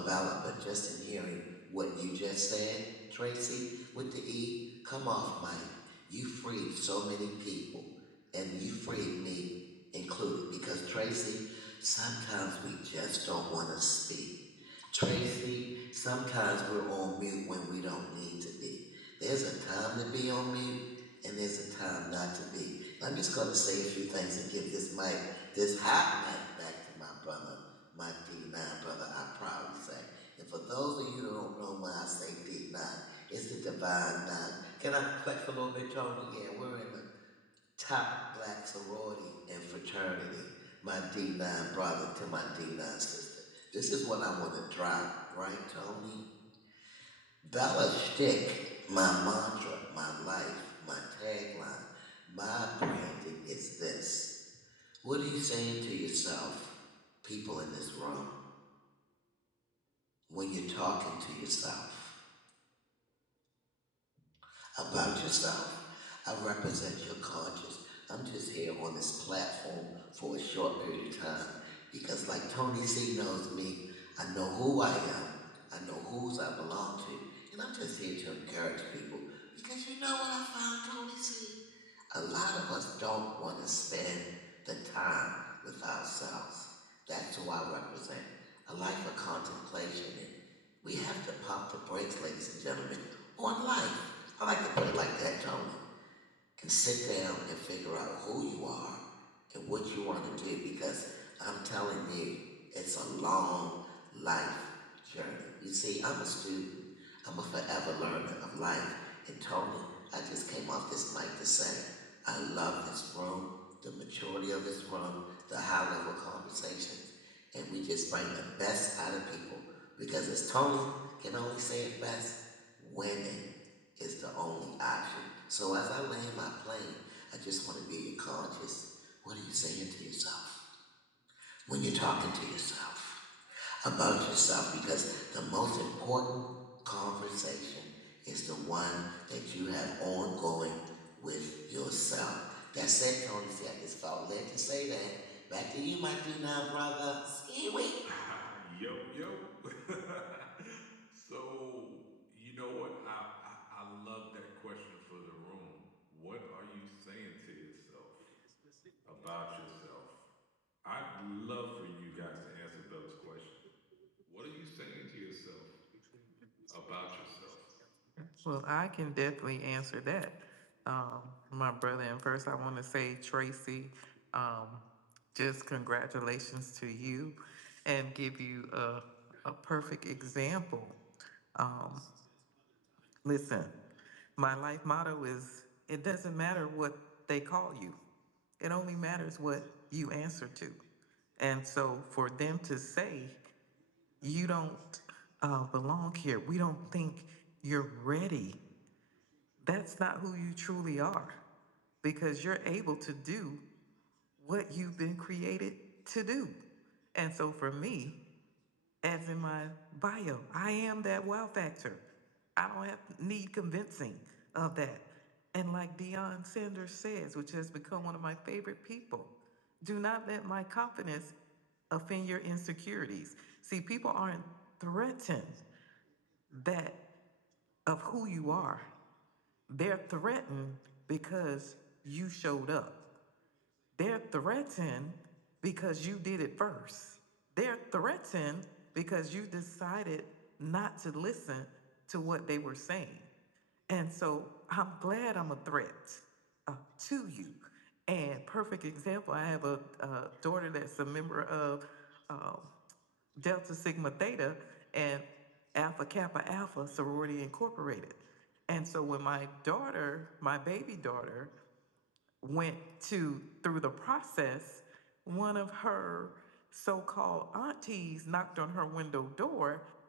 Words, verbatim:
about, but just in hearing what you just said, Tracy, with the E, come off, Mike. You freed so many people, and you freed me included, because Tracy, sometimes we just don't want to speak. Tracy, sometimes we're on mute when we don't need to be. There's a time to be on mute, and there's a time not to be. I'm just going to say a few things and give this mic, this hot mic back to my brother, my D nine brother, I proudly say. And for those of you who don't know why I say D nine, it's the divine nine. Can I flex a little bit, Tony? Yeah, we're in the top black sorority and fraternity. My D nine brother to my D nine sister. This is what I want to drop, right, Tony? Bella Stick, my mantra, my life, my tagline, my branding is this. What are you saying to yourself, people in this room, when you're talking to yourself about yourself? I represent your conscience. I'm just here on this platform for a short period of time because like Tony C knows me, I know who I am, I know whose I belong to, and I'm just here to encourage people because you know what I found, Tony C? A lot of us don't want to spend the time with ourselves. That's who I represent, a life of contemplation. And we have to pump the brakes, ladies and gentlemen, on life. I like to put it like that, Tony. And sit down and figure out who you are and what you want to do, because I'm telling you, it's a long life journey. You see, I'm a student. I'm a forever learner of life. And Tony, I just came off this mic to say, I love this room, the maturity of this room, the high level conversations, and we just bring the best out of people, because as Tony can only say it best, winning is the only option. So as I land my plane, I just want to be your conscious. What are you saying to yourself when you're talking to yourself about yourself? Because the most important conversation is the one that you have ongoing with yourself. That's it, Tony. See, I just felt led to say that. Back to you, my D nine brother. Ski-wee. Yo, yo. So, you know what? I, I, I love that question for the room. What are you saying to yourself about yourself? I'd love for you guys to answer those questions. What are you saying to yourself about yourself? Well, I can definitely answer that, um, my brother. And first, I want to say, Tracy, um, just congratulations to you, and give you a, a perfect example. Um, listen, my life motto is, it doesn't matter what they call you. It only matters what you answer to. And so for them to say, you don't uh, belong here, we don't think you're ready, that's not who you truly are, because you're able to do what you've been created to do. And so for me, as in my bio, I am that wow factor. I don't have need convincing of that. And like Deion Sanders says, which has become one of my favorite people, do not let my confidence offend your insecurities. See, people aren't threatened that of who you are. They're threatened because you showed up. They're threatened because you did it first. They're threatened because you decided not to listen to what they were saying. And so I'm glad I'm a threat uh, to you. And perfect example, I have a, a daughter that's a member of uh, Delta Sigma Theta and Alpha Kappa Alpha Sorority Incorporated. And so when my daughter, my baby daughter, went to through the process, one of her so-called aunties knocked on her window door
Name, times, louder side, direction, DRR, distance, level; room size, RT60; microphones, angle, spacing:
voice 1, 0.0-1.4 1.7-2.8 3.1-4.5 4.8-7.8 8.3-9.4 9.9-14.3 14.6-27.6 27.9-37.0 37.8-38.0 38.3-45.0 45.3-46.2 46.7-48.6 48.9-54.3 54.7-56.7 57.2-58.3 60.3-62.1 64.4-75.3 75.7-86.7 87.1-90.3 90.8-96.2 96.6-99.0 99.5-102.4 102.7-104.7 105.0-113.5 113.8-120.9 121.2-122.3 122.8-123.4 124.0-130.6 131.4-133.1 133.5-136.4 136.8-140.8 141.2-147.9, right 1 dB, 25° right, -4 dB, 3.3 m, -38 dB
voice 2, 148.0-152.0 152.3-155.8 156.1-158.3 159.0-160.2 160.8-163.5 164.3-165.8 166.7-167.8, right 1 dB, 55° right, -4 dB, 3.3 m, -48 dB
voice 3, 168.2-170.6 170.9-174.8 175.3-179.1 179.3-180.9 181.2-182.1 183.2-183.7 184.0-185.6 185.9-186.9 187.3-188.0 188.6-190.8 191.4-193.3 194.2-198.6 199.6-201.4 202.0-203.6 204.4-205.8 206.1-206.6 207.1-208.2 209.0-212.0 212.6-214.2 214.5-215.0 215.5-219.3 219.8-221.2 221.9-224.5 224.8-225.6 226.5-226.9 227.9-228.9 229.7-230.8 231.1-231.7 232.0-232.9 234.0-235.2 235.6-237.1 237.6-238.6 239.0-240.3 240.6-241.7 242.1-243.2 243.9-246.2 246.7-247.6 248.1-252.6 253.4-254.6 254.9-255.2 255.7-258.1 258.7-261.5 262.4-264.6 265.3-266.3 266.7-269.8, right 6 dB, 80° right, 15 dB, 0.4 m, -37 dB
25.0 x 8.8 x 2.6 m, 1.4 s
head